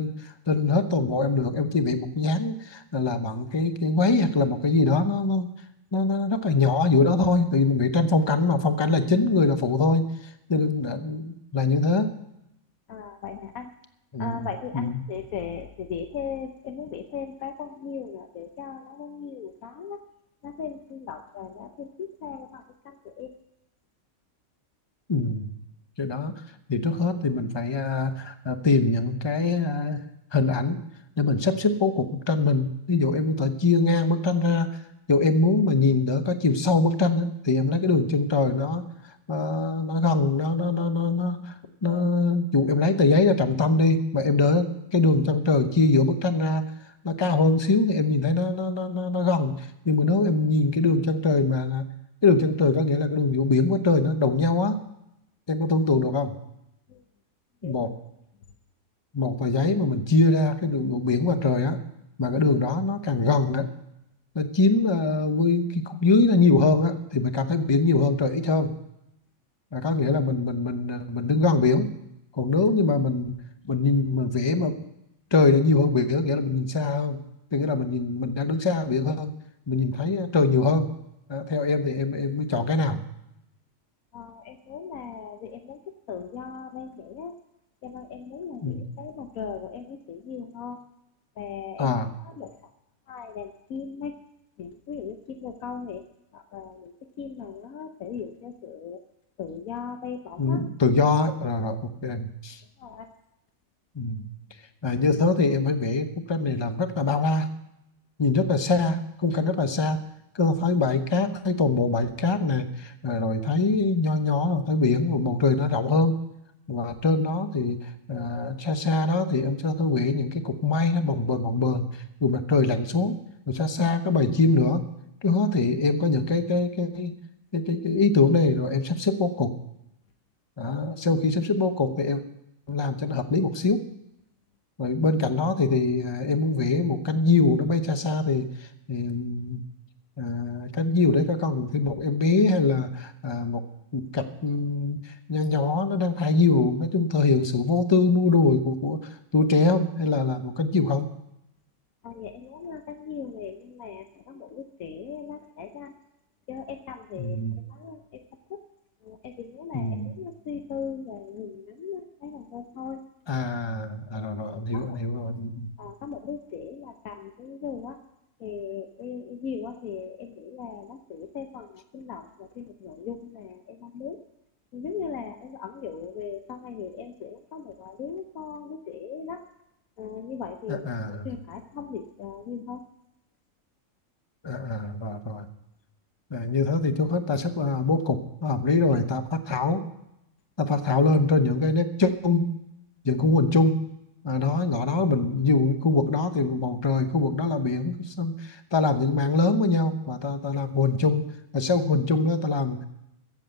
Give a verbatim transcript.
trên hết toàn bộ em được, em chỉ bị một dáng là bằng cái cái váy hoặc là một cái gì đó nó nó nó, nó rất là nhỏ giữa đó thôi, vì mình bị tranh phong cảnh mà phong cảnh là chính, người là phụ thôi, cho nên là, là như thế. À, vậy hả anh? Ừ. À, vậy thì Ừ. anh để để để vẽ thêm, em muốn vẽ thêm cái con hươu nữa để cho nó có nhiều cái á, nó thêm sinh động và nó thêm chiếc xe vào cái cách của em. Ừ. Cái đó thì trước hết thì mình phải à, à, tìm những cái à, hình ảnh để mình sắp xếp bố cục bức tranh mình. Ví dụ em có thể chia ngang bức tranh ra, ví dụ em muốn mà nhìn đỡ có chiều sâu bức tranh á, thì em lấy cái đường chân trời nó à, nó gần nó nó nó nó nó, nó dụ em lấy tờ giấy ra trọng tâm đi, và em đỡ cái đường chân trời chia giữa bức tranh ra nó cao hơn xíu thì em nhìn thấy nó nó nó nó, nó gần. Nhưng mà nếu em nhìn cái đường chân trời mà là- cái đường chân trời có nghĩa là cái đường giữa biển với trời nó đụng nhau á, em có tưởng tượng được không? Hiểu rồi. một một tờ giấy mà mình chia ra cái đường giữa biển và trời á, mà cái đường đó nó càng gần á, nó chiếm ờ, với cái khúc dưới nó nhiều hơn á, thì mình cảm thấy biển nhiều hơn, trời ít hơn. Là có nghĩa là mình mình mình mình đứng gần biển. Còn nếu như mà mình mình nhìn mình vẽ mà trời nó nhiều hơn biển, nghĩa là mình nhìn xa hơn, tức nghĩa là mình nhìn mình đang đứng xa biển hơn, mình nhìn thấy trời nhiều hơn. Đó, theo em thì em em mới chọn cái nào? Ờ, em muốn là vì em muốn thích tự do ban vẽ á, cho nên em muốn là Ừ. vẽ cái mặt trời của em nó sẽ nhiều hơn, và em muốn À, có một phần hai làm chim ấy, những ví dụ như chim bồ câu vậy, hoặc là những cái chim mà nó thể hiện cho sự tự do bay ừ, bổng á. tự do á. Rồi, rồi, ok. Đúng rồi anh. Ừ. À, như thế thì em phải vẽ bức tranh này làm rất là bao la, nhìn rất là xa, khung cảnh rất là xa, cứ thấy bãi cát, thấy toàn bộ bãi cát này, rồi, rồi thấy nho nhỏ, rồi thấy biển, rồi bầu trời nó rộng hơn, và trên đó thì à, xa xa đó thì em sẽ thấy vẽ những cái cục mây nó bồng bềnh bồng bềnh, rồi mặt trời lặn xuống, rồi xa xa có bầy chim nữa. Trước hết thì em có những cái cái cái cái, cái, cái, cái ý tưởng này, rồi em sắp xếp bố cục. Đó. Sau khi sắp xếp bố cục thì em làm cho nó hợp lý một xíu. Rồi bên cạnh đó thì thì à, em muốn vẽ một cánh diều nó bay xa xa thì, thì à, cánh diều đấy có cần thêm một em bé hay là à, một cặp ừm, nho nhỏ nó đang thả diều, nói chung thể hiện sự vô tư mua đùi của, của tuổi trẻ không, hay là là một cánh diều không? À, dạ em muốn uh, cánh diều này nhưng mà phải có một đứa trẻ nó thả ra, chứ em cầm thì em Ừm, nói em không thích. Ờ, em chỉ muốn là em ừm. muốn nó suy tư và nhìn ngắm nó thấy là thôi thôi. À, à rồi rồi anh Có hiểu anh một hiểu rồi. Ừm, ờ, có một đứa trẻ mà cầm cái dù á, thì cái cái diều á thì em nghĩ là nó sẽ thêm phần sinh động và thêm một nội dung mà em mong muốn. Giống như là em ẩn dụ về sau này thì em sẽ có một uh, đứa con đứa trẻ đó. Ờ, như vậy thì À, nó sẽ truyền à, tải thông điệp uh, nhiều hơn. à, à, rồi rồi. À, như thế thì trước hết ta sắp à, bố cục nó hợp lý rồi, ta phát thảo ta phát thảo lên trên những cái nét chung, những khung hình chung. À, đó ngõ đó mình dù khu vực đó thì bầu trời, khu vực đó là biển, xong ta làm những mảng lớn với nhau và ta ta làm hình chung, và sau hình chung đó ta làm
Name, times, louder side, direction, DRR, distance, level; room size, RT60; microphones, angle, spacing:
voice 1, 0.0-5.5 5.9-10.1 10.5-12.1 14.1-14.5 14.7-15.0 25.1-25.5 26.0-26.3 26.7-30.0 30.3-30.8 31.2-34.8 35.1-38.9 39.3-41.5 41.8-46.6 47.0-51.9 52.2-54.8 55.5-56.4 57.6-58.0 59.1-61.8 62.2-63.7 64.3-68.7 69.7-71.9 72.3-73.4 73.7-74.8 75.3-77.2 77.5-79.3 79.7-80.9 81.3-83.0 88.6-88.8 91.8-92.1 100.4-102.6 103.9-104.3 104.8-107.5 108.2-110.0 110.3-116.2 116.7-117.8 118.1-121.9 122.2-123.2 123.5-124.9 125.2-127.2 127.5-129.5 130.6-132.2 132.7-133.8 134.8-138.5 138.9-139.6 140.2-143.6 143.9-149.0 149.3-151.1 157.2-157.5 159.7-160.1 163.3-165.7 180.7-181.3 184.4-185.5 186.3-189.8 190.6-192.6 193.0-193.8 194.2-201.2 201.5-202.8, left 3 dB, 25° left, 9 dB, 0.8 m, -23 dB
voice 2, 12.9-13.7 14.2-20.0 20.4-23.3 56.9-57.0 57.6-57.9 84.1-87.4 87.8-90.8 91.4-91.9 92.2-92.7 93.1-94.2 94.6-96.0 96.3-99.0 99.4-100.6 102.8-103.1 152.0-156.0 156.5-158.6 159.0-163.0 164.1-165.3 165.8-168.0 168.4-174.2 174.7-179.4 180.0-182.8, left 7 dB, 85° left, 6 dB, 1.3 m, -38 dB
14.5 x 7.9 x 7.8 m, 0.83 s
omnidirectional pair, 1.4 m